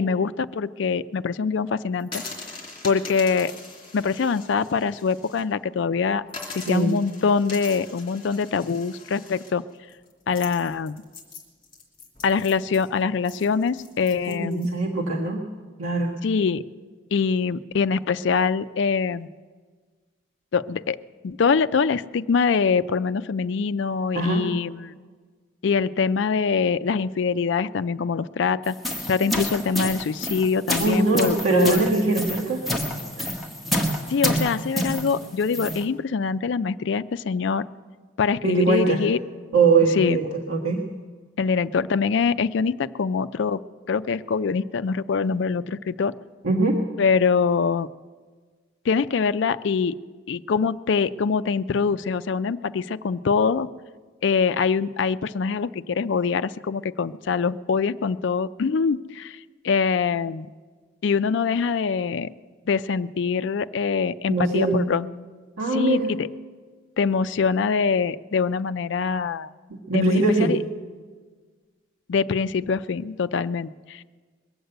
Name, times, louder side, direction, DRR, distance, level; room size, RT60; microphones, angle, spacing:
voice 1, 0.0-2.2 2.8-3.5 3.9-6.2 6.5-9.6 10.3-11.0 12.2-14.7 16.2-16.6 17.1-19.3 20.5-21.0 21.2-24.9 25.6-28.8 29.1-31.8 34.1-37.7 38.2-39.2 40.0-40.3 41.4-43.6 43.9-46.1 47.0-47.9 48.9-50.0 50.3-53.7 54.2-59.4 59.6-60.5 61.0-62.3 62.7-65.1 65.7-66.3 67.0-69.5 69.9-70.6 72.1-74.0, left 5 dB, 60° left, 13 dB, 0.4 m, -24 dB
sound 1, 2.0-5.4 5.8-5.9 6.3-14.7, left 4 dB, 25° left, 2.7 m, -41 dB
voice 2, 6.7-7.0 14.3-15.4 15.8-16.1 24.1-24.5 30.8-32.6 33.2-33.3 38.4-39.0 39.5-40.8 46.4-46.8 64.3-64.9 65.6-66.1 69.7-70.5, right 3 dB, 85° right, -3 dB, 1.6 m, -22 dB
sound 2, 28.6-35.8, equal, ahead, 1.3 m, -28 dB
21.0 x 8.0 x 7.9 m, 1.5 s
head